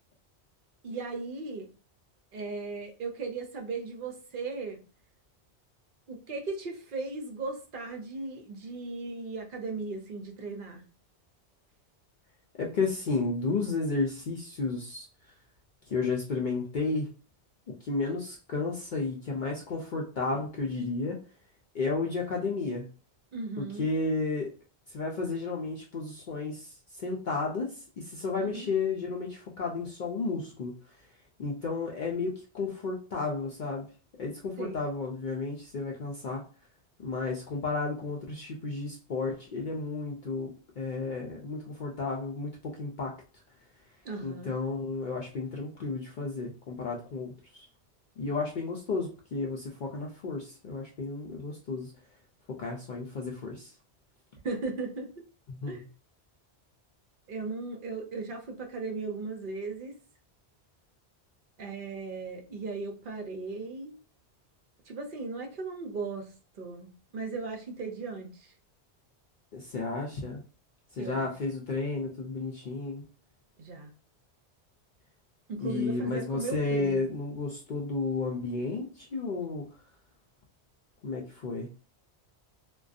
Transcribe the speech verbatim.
E aí, é, eu queria saber de você o que que te fez gostar de, de academia, assim, de treinar? É porque assim, dos exercícios que eu já experimentei, o que menos cansa e que é mais confortável, que eu diria, é o de academia. Uhum, Porque você vai fazer geralmente posições sentadas e você só vai uhum, mexer geralmente focado em só um músculo. Então é meio que confortável, sabe? É sei. desconfortável, obviamente, você vai cansar, mas comparado com outros tipos de esporte, ele é muito, é, muito confortável, muito pouco impacto. Aham, Então eu acho bem tranquilo de fazer, comparado com outros. E eu acho bem gostoso, porque você foca na força. Eu acho bem gostoso focar só em fazer força. Uhum. Eu não, eu, eu já fui para academia algumas vezes, é, e aí eu parei. Tipo assim, não é que eu não gosto, mas eu acho entediante. Você acha? Você Eu já fez acho, o treino, tudo bonitinho? já. Inclusive eu E, fazia mas com meu filho. você não gostou do ambiente ou como é que foi?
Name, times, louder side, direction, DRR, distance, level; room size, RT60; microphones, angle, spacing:
voice 1, 0.8-1.7 2.3-4.8 6.1-10.8 23.3-23.9 28.4-28.7 34.6-34.8 44.0-44.6 54.4-55.1 55.7-55.8 57.3-59.9 61.6-64.0 64.9-68.5 71.0-71.3 73.6-73.9 75.5-77.1, right 3 dB, 60° right, 3 dB, 0.7 m, -37 dB
voice 2, 12.6-15.1 15.9-17.1 17.8-21.2 21.7-22.9 23.6-24.6 24.9-30.7 31.4-33.9 34.2-36.4 37.0-43.1 44.2-47.7 48.2-51.9 52.5-53.7 55.5-55.8 69.5-70.4 70.9-73.0 75.6-79.7 81.0-81.7, left 3 dB, 55° left, -1 dB, 0.6 m, -32 dB
2.5 x 2.2 x 2.4 m, 0.37 s
omnidirectional pair, 1.1 m